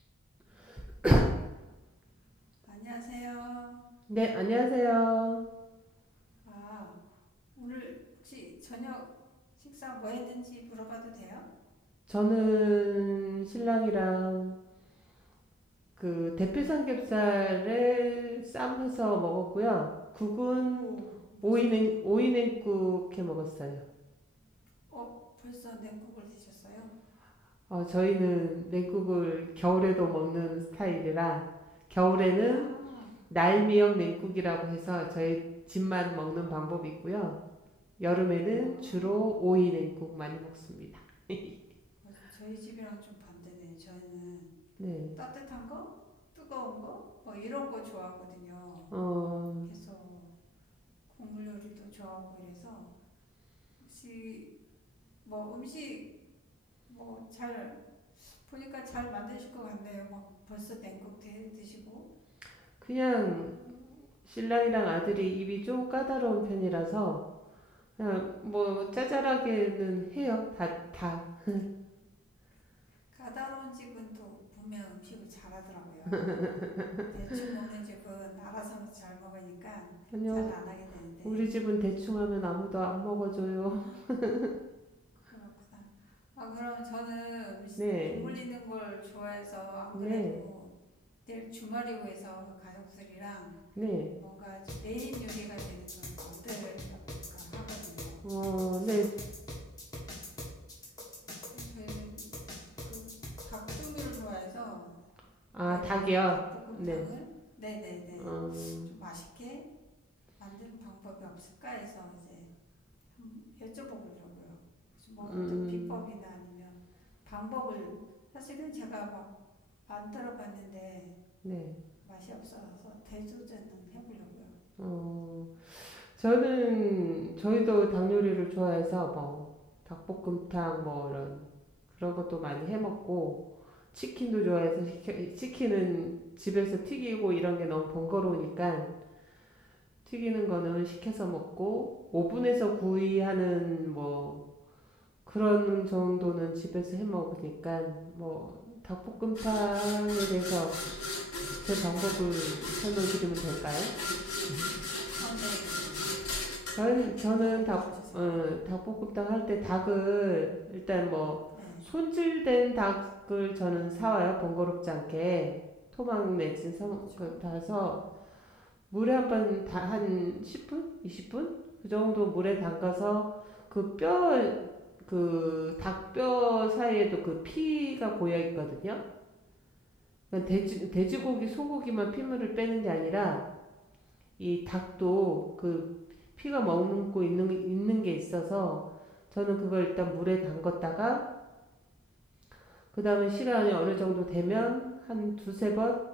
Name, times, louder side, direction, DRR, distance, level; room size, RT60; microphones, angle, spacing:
voice 1, 0.6-1.3 4.1-5.4 12.1-14.6 16.0-20.8 21.4-23.8 27.7-31.4 31.9-32.7 33.3-35.4 35.7-37.4 38.0-40.9 44.8-45.2 48.9-49.7 62.9-63.9 64.3-67.2 68.0-71.6 76.1-77.6 80.1-80.5 81.2-83.8 84.1-84.6 87.8-88.3 89.9-90.4 93.8-94.2 98.2-99.1 105.5-106.4 106.8-107.1 108.2-108.9 115.3-116.0 121.4-121.8 124.8-129.5 130.2-131.5 132.0-133.4 133.9-138.9 140.1-144.4 145.3-150.7 151.6-153.9 154.5-154.7 156.4-157.8 158.1-161.4 161.8-165.6 166.0-168.0 168.9-171.5 171.8-173.3 173.5-174.7 175.1-179.0 180.3-183.4 184.4-185.8 186.4-188.8 189.4-191.2 193.0-195.9, right 1 dB, 5° right, -1 dB, 0.4 m, -30 dB
voice 2, 2.7-3.8 6.4-7.2 7.5-9.0 9.6-11.4 20.6-21.6 21.9-22.0 24.9-25.1 25.4-26.9 32.2-33.2 38.5-39.3 42.0-44.5 45.2-45.9 46.3-48.9 49.6-50.3 51.2-52.9 53.9-54.4 55.2-56.0 56.9-57.8 58.1-62.0 72.9-76.4 77.1-81.4 83.8-84.0 85.3-87.8 88.0-90.7 91.3-93.6 94.1-99.0 99.5-99.6 101.5-102.2 102.8-103.1 103.4-105.0 105.7-107.3 107.6-109.6 110.4-112.5 113.2-114.6 115.0-118.0 118.3-119.3 119.9-121.1 122.0-124.5 155.1-156.0 157.3-158.4 161.5-161.9 167.1-167.4 167.7-168.0 180.3-180.7, equal, 40° left, -3 dB, 1.7 m, -44 dB
sound 1, 94.7-104.2, left 1 dB, 15° left, 1.3 m, -43 dB
sound 2, 149.4-157.9, left 2 dB, 85° left, 1.3 m, -37 dB
8.3 x 2.9 x 4.0 m, 1.1 s
head